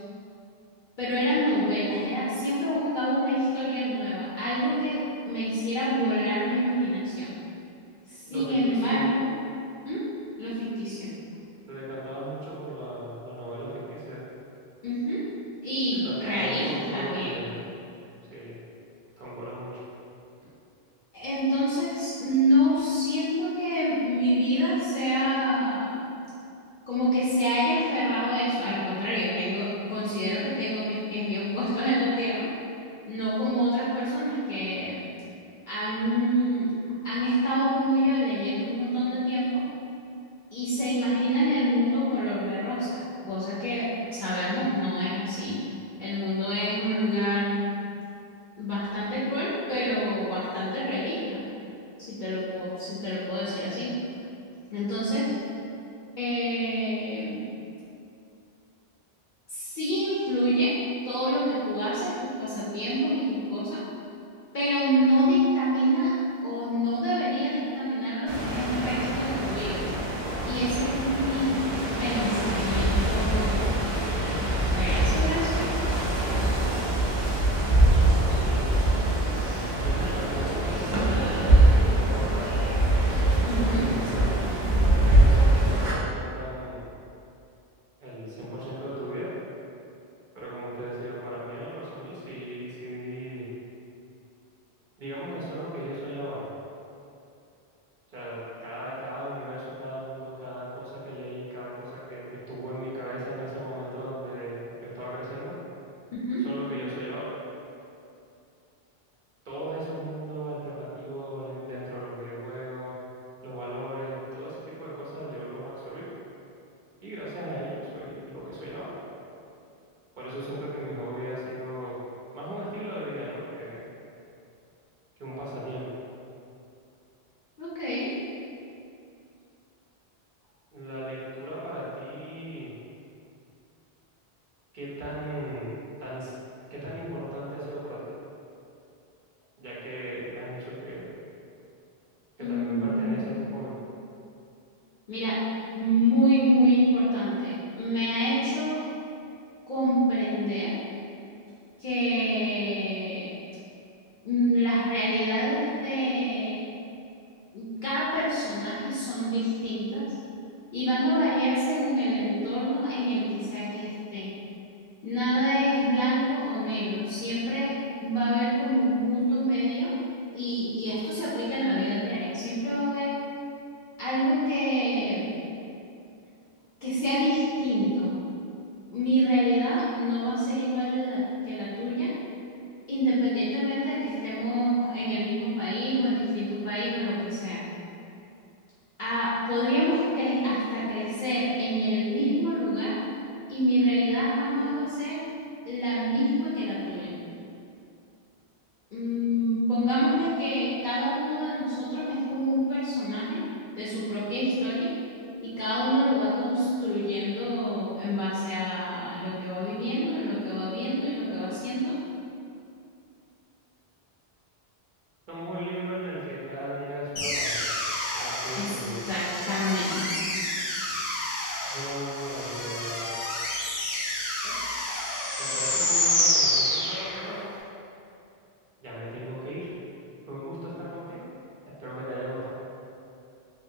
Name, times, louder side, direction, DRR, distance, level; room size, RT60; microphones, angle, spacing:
voice 1, 1.0-5.0 5.3-7.3 8.1-9.3 9.9-10.0 10.4-11.1 14.8-15.2 15.6-17.4 21.1-26.0 26.9-32.5 33.1-35.0 35.7-36.7 37.0-39.6 40.5-43.9 44.1-45.6 46.0-47.7 48.6-51.4 52.0-53.9 54.7-55.3 56.2-57.4 59.5-60.7 61.0-63.8 64.5-66.1 66.4-69.8 70.4-71.5 72.0-73.8 74.7-75.6 83.5-83.8 106.1-106.4 127.6-128.1 142.4-143.2 145.1-145.4 145.7-148.8 149.7-150.7 151.8-153.3 154.2-156.6 157.5-160.0 160.7-164.3 165.0-170.0 170.3-173.1 174.0-175.4 176.8-178.1 178.9-182.1 182.9-187.6 189.0-193.0 193.5-195.2 195.7-197.1 198.9-203.4 203.8-204.9 205.4-211.9 218.6-218.8 219.0-220.1, equal, 55° left, -10 dB, 0.7 m, -27 dB
voice 2, 8.3-9.1 11.7-14.2 16.0-17.5 18.3-18.6 19.2-19.8 77.9-78.6 79.8-82.7 83.4-84.3 85.0-86.8 88.0-89.3 90.3-93.5 95.0-96.4 98.1-105.5 106.4-107.3 109.4-112.9 113.4-116.0 117.0-118.9 120.2-122.0 122.3-123.9 125.2-125.9 130.7-132.7 134.7-135.7 136.0-136.3 136.7-138.1 139.6-141.1 142.4-143.7 215.3-217.7 218.1-219.0 221.7-223.1 224.4-224.6 225.4-227.5 228.8-229.7 230.3-231.2 231.8-232.5, right 1 dB, 55° right, -7 dB, 0.8 m, -36 dB
Foliage & Wind recorded inside the 'Tonnara Florio', 68.3-85.9, right 1 dB, 80° right, 0.9 m, -23 dB
sound 1, 217.2-227.4, left 1 dB, 85° left, 0.9 m, -28 dB
2.8 x 2.7 x 2.6 m, 2.6 s
omnidirectional pair, 1.0 m